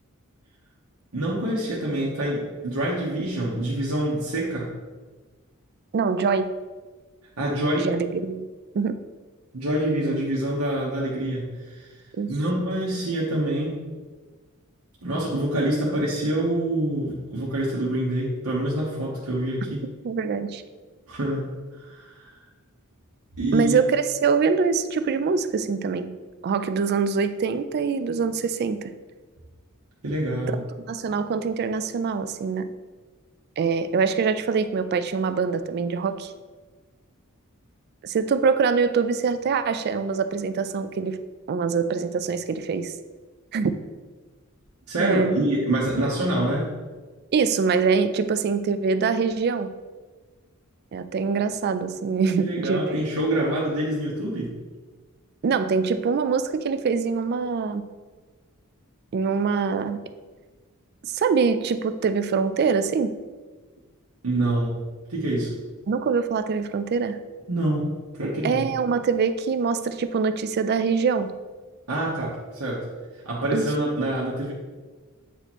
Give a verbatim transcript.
Não conhecia também, tá em Dry Division, divisão seca. Não, Joy, Ah, de Joy, alegria. Uhum. Joy Division, divisão da, da alegria. Isso. Não conhecia também. Nossa, o vocalista parecia o, o vocalista do Green Day, pelo menos na foto que eu vi aqui. É verdade. Mas E eu cresci ouvindo esse tipo de música, assim, também. Rock dos anos oitenta e dos anos sessenta. que legal. Tanto nacional quanto internacional, assim, né? É, eu acho que eu já te falei que meu pai tinha uma banda também de rock. Se tu procurar no YouTube, você até acha umas apresentação que ele, umas apresentações que ele fez. Sério? É, E, mas nacional, né? isso, mas é tipo assim, T V da região. É até engraçado, assim, Que de legal. Tem ver. show gravado deles no YouTube? Não, tem tipo uma música que ele fez em uma, em uma, sabe, tipo T V Fronteira, assim? Não. O que que é isso? Nunca ouviu falar T V Fronteira? Não. Pior que não. É uma T V que mostra, tipo, notícia da região. Ah, tá. Certo. Apareceu Isso. na, na, na T V.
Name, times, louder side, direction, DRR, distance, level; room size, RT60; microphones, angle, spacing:
voice 1, 1.1-4.7 7.4-7.9 9.5-11.9 12.3-13.8 15.0-19.8 21.1-21.5 21.7-22.3 23.4-23.8 30.0-30.6 44.9-46.7 52.4-54.5 64.2-64.8 65.1-65.6 67.5-67.8 68.1-68.6 71.9-72.9 73.2-74.5, right 1 dB, 85° right, -5 dB, 1.1 m, -26 dB
voice 2, 5.9-6.5 7.8-8.5 8.7-9.0 12.2-12.3 20.0-20.6 23.5-26.1 26.4-28.9 30.5-32.7 33.6-36.3 38.0-41.2 41.5-42.9 43.5-43.8 45.0-45.4 47.3-49.7 50.9-53.0 55.4-57.8 59.1-60.0 61.0-63.1 65.9-67.2 68.4-71.3 73.5-73.7, right 5 dB, 50° right, 11 dB, 0.3 m, -24 dB
8.1 x 3.0 x 4.2 m, 1.3 s
head